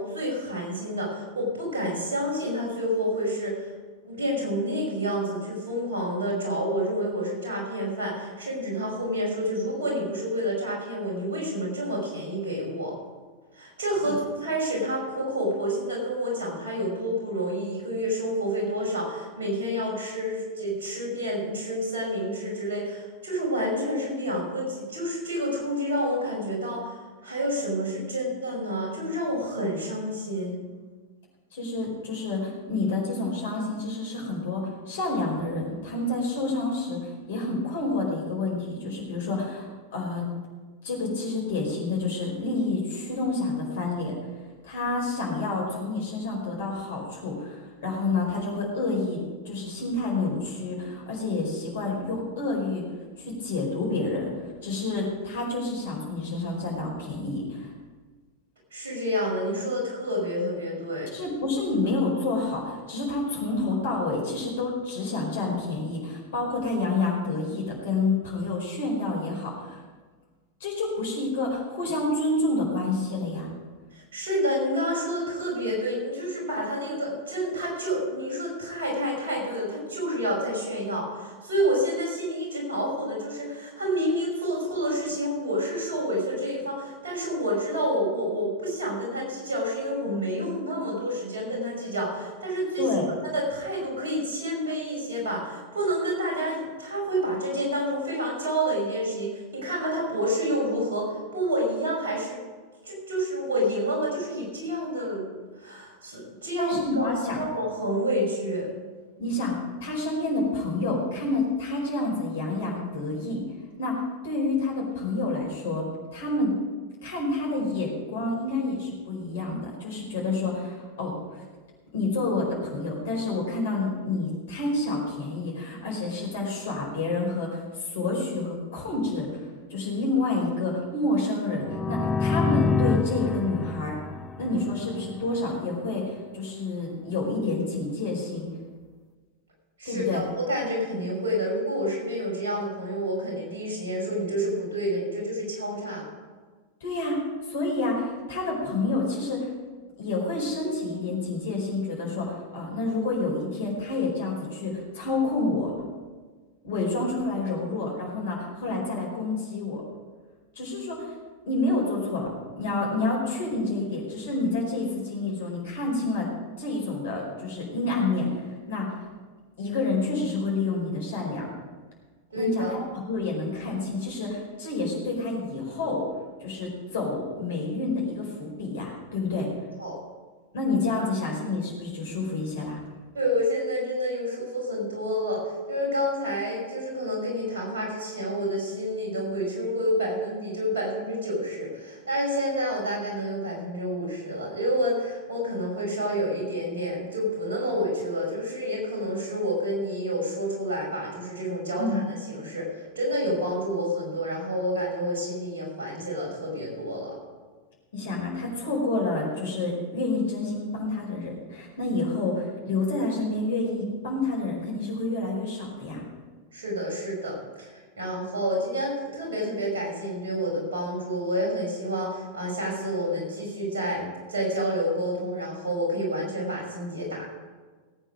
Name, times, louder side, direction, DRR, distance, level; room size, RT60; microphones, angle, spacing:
voice 1, 0.0-3.7 4.0-12.9 13.5-27.0 27.2-30.6 58.7-61.1 73.9-92.9 93.3-102.4 102.8-105.3 105.6-107.1 107.4-108.7 139.8-146.1 172.3-172.7 179.8-180.0 183.1-207.2 216.5-217.7 218.0-227.2, equal, 65° right, -1 dB, 5.5 m, -29 dB
voice 2, 31.5-40.2 40.8-44.2 44.6-49.2 49.4-52.8 53.2-54.3 54.6-57.7 61.1-69.8 70.6-73.5 92.8-93.1 106.6-107.4 109.2-113.4 113.8-116.6 117.0-121.1 121.9-129.3 129.7-134.0 134.3-138.5 139.8-140.2 146.8-147.2 147.5-149.5 150.0-155.7 156.6-159.8 160.5-161.1 161.5-166.3 166.6-168.9 169.6-171.5 172.3-172.6 173.1-176.1 176.4-179.5 180.5-182.8 201.8-202.0 207.9-216.0, left 3 dB, 60° left, -1 dB, 4.7 m, -28 dB
sound 1, 131.6-135.3, left 4 dB, 15° left, 0.5 m, -27 dB
18.5 x 9.1 x 5.1 m, 1.4 s
figure-of-eight pair, 90°, 0 cm